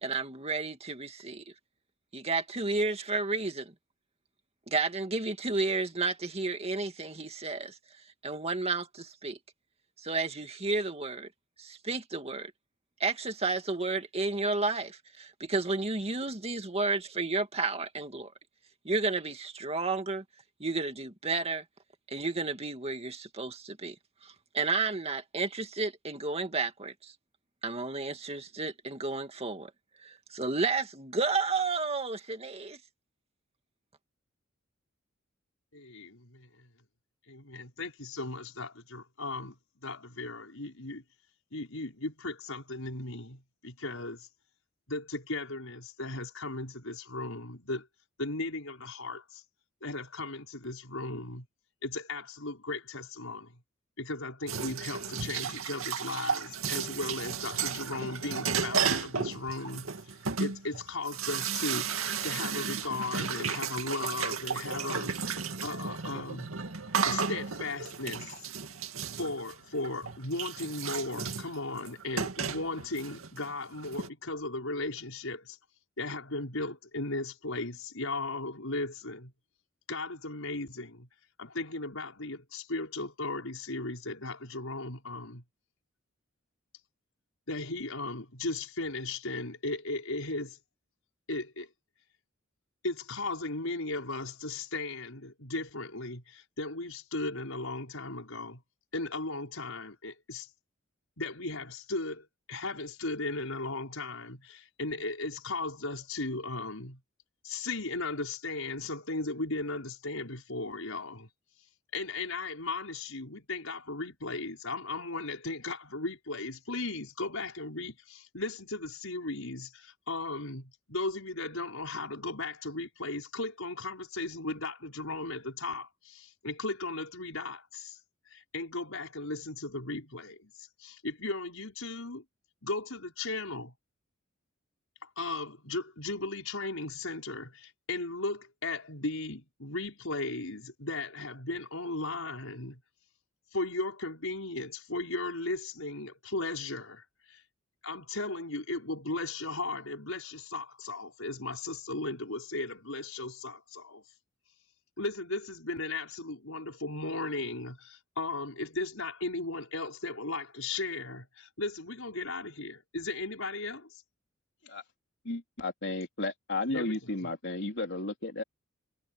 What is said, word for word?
and I'm ready to receive. You got two ears for a reason. God didn't give you two ears not to hear anything he says, and one mouth to speak. So as you hear the word, speak the word, exercise the word in your life. Because when you use these words for your power and glory, you're going to be stronger, you're going to do better, and you're going to be where you're supposed to be. And I'm not interested in going backwards. I'm only interested in going forward. So let's go, Shanice. Amen. Amen. Thank you so much, Doctor Jer- um, Doctor Vera. You you you you you pricked something in me, because the togetherness that has come into this room, the the knitting of the hearts that have come into this room, it's an absolute great testimony, because I think we've helped to change each other's lives, as well as Doctor Jerome being the founder of this room. It's it's caused us to to have a regard and have a love and have a, a, a, a, a steadfastness for for wanting more. Come on, and wanting God more because of the relationships that have been built in this place. Y'all, listen, God is amazing. I'm thinking about the spiritual authority series that Doctor Jerome um, that he um, just finished, and it, it, it has it, it it's causing many of us to stand differently than we've stood in a long time ago, in a long time it's, that we have stood haven't stood in in a long time, and it, it's caused us to um, see and understand some things that we didn't understand before, y'all. And and I admonish you, we thank God for replays. I'm I'm one that thank God for replays. Please go back and re listen to the series. Um, those of you that don't know how to go back to replays, click on Conversations with Doctor Jerome at the top and click on the three dots and go back and listen to the replays. If you're on YouTube, go to the channel of Ju- Jubilee Training Center and look at the replays that have been online for your convenience, for your listening pleasure. I'm telling you, it will bless your heart. It bless your socks off, as my sister Linda would say, it bless your socks off. Listen, this has been an absolute wonderful morning. Um, if there's not anyone else that would like to share, listen, we're going to get out of here. Is there anybody else? Uh, my thing, I know you see my thing. You better look at that.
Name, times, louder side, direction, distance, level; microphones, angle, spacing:
voice 1, 0.0-1.4 2.1-3.7 4.7-7.8 8.2-9.4 10.0-11.3 11.6-12.5 13.0-18.3 18.8-20.2 20.6-21.6 22.1-24.0 24.2-27.1 27.6-29.7 30.0-32.8, right 3 dB, 30° right, 2.1 m, -32 dB
voice 2, 35.7-36.7 37.3-41.0 41.5-44.3 44.9-47.9 48.2-49.4 49.8-51.5 51.8-53.6 54.0-59.9 60.4-61.9 62.2-65.1 65.6-66.5 67.0-68.5 69.2-75.6 76.0-79.3 79.9-81.1 81.4-85.4 87.5-90.6 91.3-91.7 92.8-98.6 98.9-100.5 101.2-107.0 107.4-111.3 111.9-128.0 128.3-132.2 132.6-133.7 135.0-142.8 143.5-147.4 147.8-154.0 155.0-164.0 166.7-167.2, left 2 dB, 80° left, 5.6 m, -36 dB
sound 1, 54.5-74.1, right 6 dB, 90° right, 2.2 m, -34 dB
voice 3, 165.2-168.4, left 2 dB, 60° left, 3.9 m, -33 dB
head